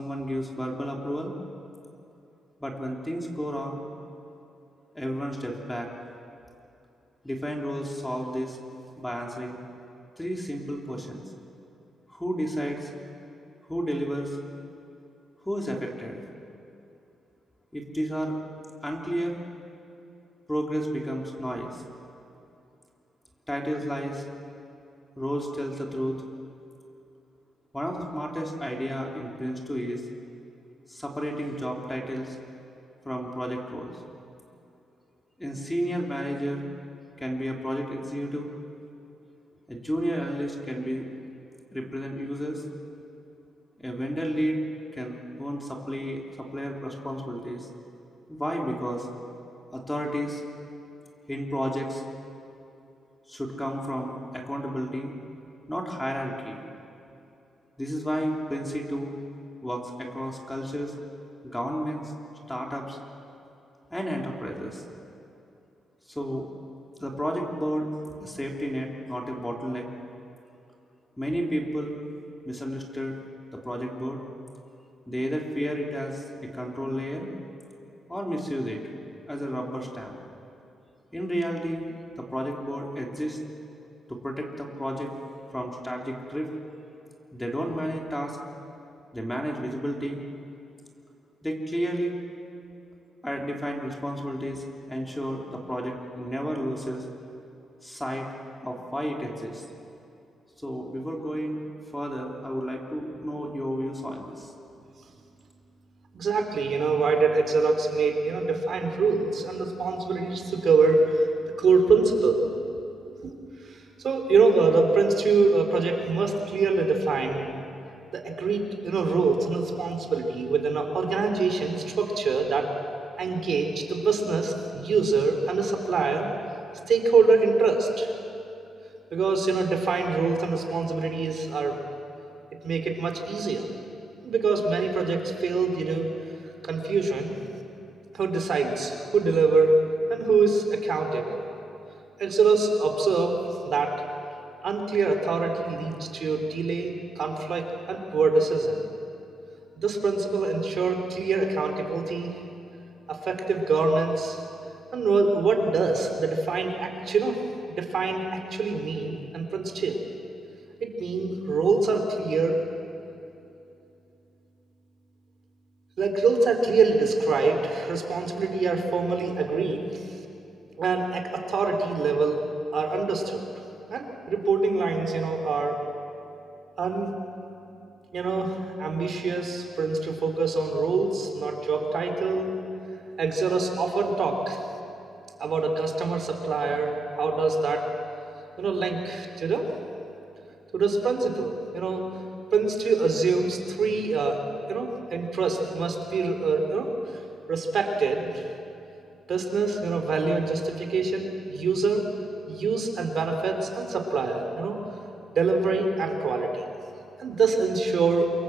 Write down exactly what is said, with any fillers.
someone gives verbal approval, but when things go wrong, everyone steps back. Defined roles solve this by answering three simple questions: who decides, who delivers, who is affected. If these are unclear, progress becomes noise. Titles lies, roles tells the truth. One of the smartest idea in Prince two is separating job titles from project roles. A senior manager can be a project executive, a junior analyst can be represent users, a vendor lead can own supply, supplier responsibilities. Why? Because authorities in projects should come from accountability, not hierarchy. This is why Prince two works across cultures, governments, startups, and enterprises. So, the project board is a safety net, not a bottleneck. Many people misunderstood the project board. They either fear it as a control layer or misuse it as a rubber stamp. In reality, the project board exists to protect the project from strategic drift. They don't manage tasks, they manage visibility. They clearly and defined responsibilities ensure the project never loses sight of why it exists. So, before going further, I would like to know your views on this. Exactly, you know, why did Exelox need, you know, defined rules and responsibilities to govern the core principle? So, you know, uh, the Prince two uh, project must clearly define the agreed, you know, roles and responsibility within an organization structure that engage the business, user, and the supplier stakeholder interest. Because, you know, defined roles and responsibilities are, it make it much easier. Because many projects fail due to confusion, who decides, who deliver, and who is accountable. Exodus observed that unclear authority leads to delay, conflict, and poor decision. This principle ensured clear accountability, effective governance, and what what does the defined act, you know, defined actually mean in Prince two? It means roles are clear, like roles are clearly described, responsibility are formally agreed, and at authority level are understood, and reporting lines, you know, are un, you know, ambitious. Prince to focus on roles, not job title. Exodus often talk about a customer supplier. How does that, you know, link to the to this principle? You know, Prince two assumes three, uh, you know, interests must be, uh, you know, respected: business, you know, value and justification; user, use and benefits; and supplier, you know, delivery and quality. And this ensure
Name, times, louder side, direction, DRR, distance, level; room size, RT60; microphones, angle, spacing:
voice 1, 0.0-1.3 2.6-3.8 4.9-5.9 7.2-8.6 8.9-9.6 10.2-11.2 12.1-12.9 13.7-14.4 15.4-16.2 17.7-18.4 18.8-19.4 20.5-21.8 23.5-24.2 25.2-26.2 27.7-30.0 30.9-32.4 33.0-34.0 35.4-36.6 37.2-38.5 39.7-41.1 41.7-42.6 43.8-44.6 44.9-47.7 48.3-49.1 49.7-50.4 51.3-52.0 53.3-55.1 55.7-56.6 57.8-59.1 59.6-60.9 61.4-62.1 62.5-63.0 63.9-64.8 66.1-66.5 67.0-67.9 68.2-69.9 71.2-71.9 72.4-73.2 73.5-74.2 75.1-77.3 78.1-78.8 79.3-80.2 81.1-83.4 84.1-85.1 85.5-86.5 87.3-88.4 89.1-90.2 91.4-92.1 93.2-97.0 97.8-98.3 98.6-99.6 100.6-101.6 101.9-104.5, equal, 5° left, 0 dB, 3.2 m, -32 dB
voice 2, 106.1-111.3 111.6-112.6 113.2-113.3 113.7-117.5 118.1-122.7 123.2-126.3 126.9-128.1 129.1-131.8 132.6-133.7 134.2-136.1 136.6-137.4 138.1-139.8 140.1-141.5 142.2-143.4 143.6-143.9 144.6-148.9 149.8-152.3 153.1-154.4 154.9-157.4 157.7-158.2 158.5-160.0 160.8-162.6 166.0-170.0 170.8-171.2 171.5-172.4 172.7-173.4 173.9-175.8 176.8-177.1 178.1-182.6 183.2-184.6 185.4-187.9 188.6-189.7 190.7-192.0 192.5-194.4 194.7-196.9 197.5-198.4 199.3-202.0 202.5-204.8 205.4-206.6 207.2-208.3, right 4 dB, 55° right, 4 dB, 3.5 m, -25 dB
27.5 x 24.5 x 8.0 m, 2.7 s
cardioid pair, 130°, 0 cm